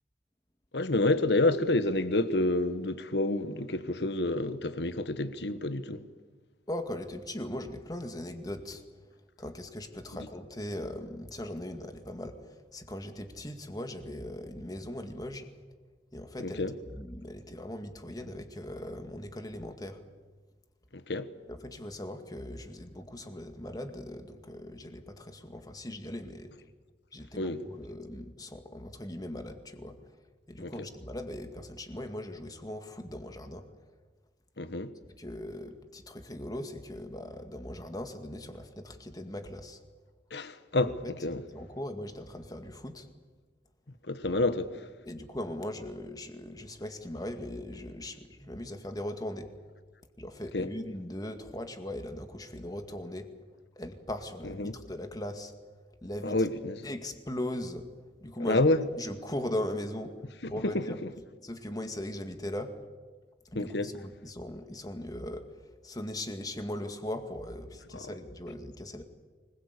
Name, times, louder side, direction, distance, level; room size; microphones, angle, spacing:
voice 1, 0.7-6.0 16.4-16.7 21.1-21.3 27.3-27.6 30.6-30.7 34.6-34.9 40.3-41.4 44.1-44.7 50.5-50.7 54.6-54.7 56.2-56.8 58.4-58.8 60.4-60.8 63.5-63.9 67.9-68.1, left 2 dB, 75° left, 1.4 m, -28 dB
voice 2, 6.7-9.1 9.4-15.5 16.1-20.0 21.5-26.5 27.1-30.0 30.5-33.7 35.2-39.8 40.8-43.1 44.3-44.4 45.1-49.5 50.2-53.3 53.8-55.5 56.0-56.5 56.8-57.9 58.2-58.7 59.0-60.2 60.5-61.0 61.4-62.8 63.5-65.5 65.8-69.0, left 1 dB, 20° left, 2.1 m, -39 dB
24.5 x 21.0 x 8.4 m
head